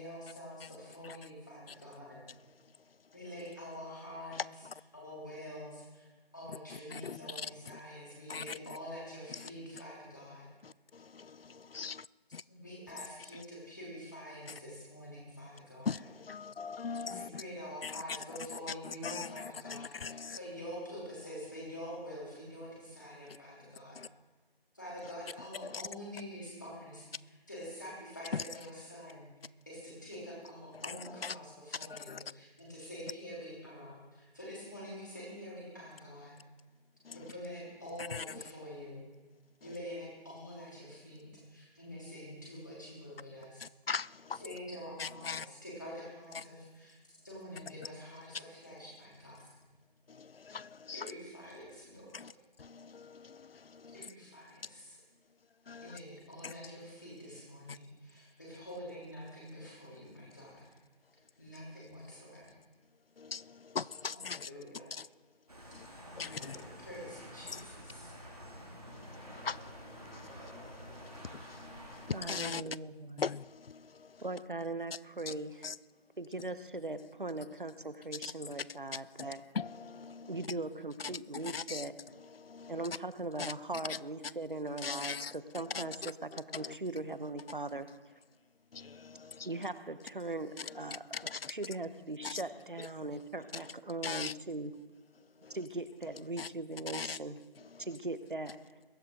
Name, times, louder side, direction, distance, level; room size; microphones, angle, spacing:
voice 1, 0.0-2.2 3.1-4.4 4.9-6.1 6.3-10.5 12.5-15.9 17.0-24.0 24.7-29.2 29.7-36.3 37.1-39.0 39.6-43.7 44.4-46.9 47.2-49.5 50.9-52.2 53.9-55.0 55.8-60.7 61.4-62.5 64.1-64.9 66.0-68.1, equal, 20° left, 3.2 m, -46 dB
voice 2, 4.3-4.7 6.9-7.8 8.3-8.6 9.3-9.5 10.6-12.1 12.3-12.4 13.3-13.4 14.5-14.6 15.9-17.4 17.8-18.2 18.5-18.6 18.8-20.4 23.9-24.1 25.6-25.8 28.3-28.4 30.8-31.3 31.9-32.2 37.0-37.2 38.0-38.4 43.6-44.4 45.0-45.5 46.3-46.4 50.1-51.1 52.1-52.3 52.6-54.1 55.7-56.0 56.4-56.5 57.7-57.8 63.2-64.5 64.9-65.1 65.7-65.9 66.2-66.6 67.5-67.6 68.9-72.6 73.2-74.2 75.3-75.4 75.6-75.8 78.2-78.3 79.2-80.5 81.0-81.9 82.3-82.9 83.4-83.5 83.9-84.0 84.8-85.3 85.7-86.7 88.7-89.5 90.6-91.5 92.2-92.4 92.8-92.9 93.5-93.6 94.0-94.3 95.4-95.6 96.4-96.5 96.9-97.2 97.6-97.9, left 5 dB, 70° left, 0.5 m, -41 dB
sound 1, 65.5-72.4, equal, 40° right, 2.5 m, -49 dB
voice 3, 72.1-73.2 74.2-75.7 76.2-79.4 80.3-81.9 82.7-87.9 89.4-91.0 91.4-94.7 95.5-97.4 97.8-98.6, right 2 dB, 55° right, 1.0 m, -40 dB
21.5 x 12.0 x 3.8 m
figure-of-eight pair, 180°, 31 cm